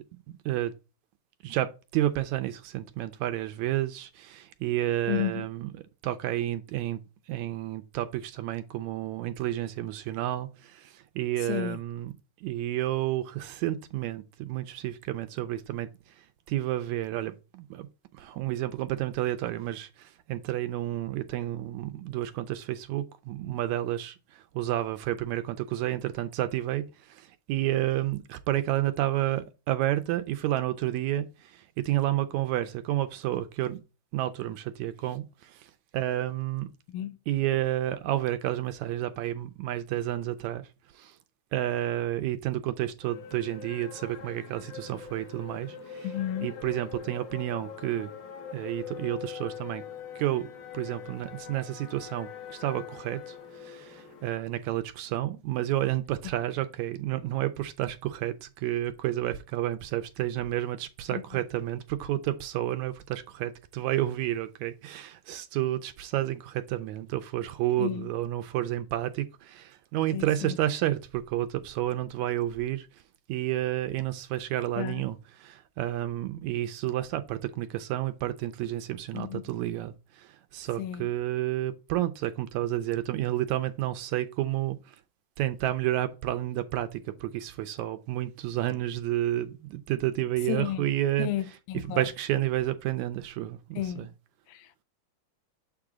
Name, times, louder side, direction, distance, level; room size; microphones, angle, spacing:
voice 1, 0.3-0.7 1.4-5.7 6.0-7.0 7.3-12.1 12.4-15.9 16.2-17.9 18.1-33.8 34.1-36.7 37.3-40.7 40.9-41.2 41.5-46.1 46.4-48.1 48.5-49.8 50.2-50.5 50.7-72.9 73.3-85.0 85.4-91.3 91.9-94.1, right 13 dB, 80° right, 1.8 m, -30 dB
voice 2, 5.1-5.5 11.4-11.8 36.9-37.2 46.0-46.5 61.1-61.2 67.8-68.1 70.1-70.6 74.8-75.1 79.1-79.4 80.8-81.1 90.5-90.8 91.2-92.1 93.8-94.1 94.5-94.8, left 12 dB, 80° left, 1.9 m, -32 dB
call to prayer, 43.0-54.3, left 7 dB, 50° left, 1.5 m, -43 dB
6.9 x 4.9 x 3.6 m
omnidirectional pair, 3.5 m